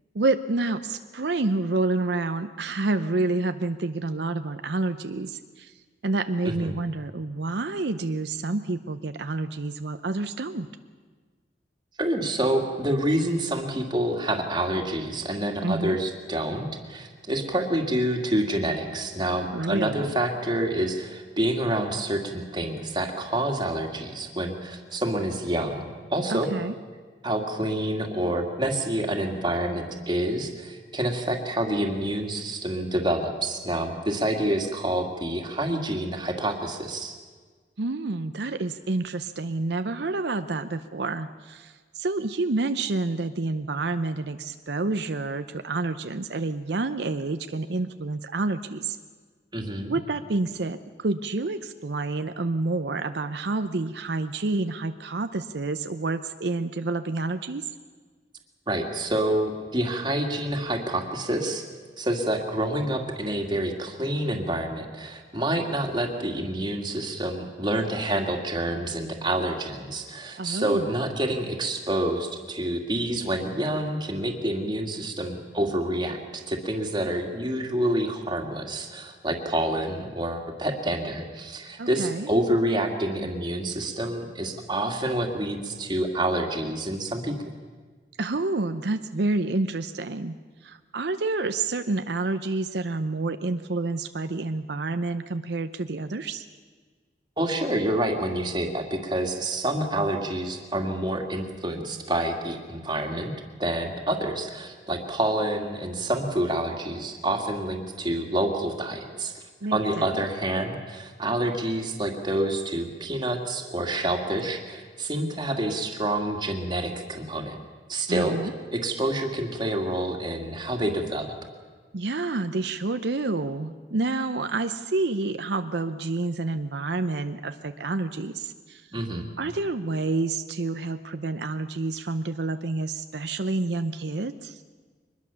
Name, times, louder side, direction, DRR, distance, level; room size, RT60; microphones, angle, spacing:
voice 1, 0.1-5.7 6.0-10.7 15.6-16.0 19.5-20.1 26.3-26.7 37.8-49.0 49.9-57.7 70.4-71.0 81.8-82.3 88.2-90.4 90.6-96.5 109.6-110.1 118.1-118.5 121.9-128.9 129.4-134.6, right 3 dB, 75° right, 9 dB, 0.7 m, -28 dB
voice 2, 6.4-6.8 12.0-26.5 27.2-37.2 49.5-50.0 58.7-61.6 62.0-87.3 97.4-103.3 103.6-109.3 109.7-117.6 117.9-118.4 118.7-121.3 128.9-129.2, right 1 dB, 25° right, 3 dB, 2.2 m, -28 dB
23.5 x 20.5 x 7.0 m, 1.5 s
head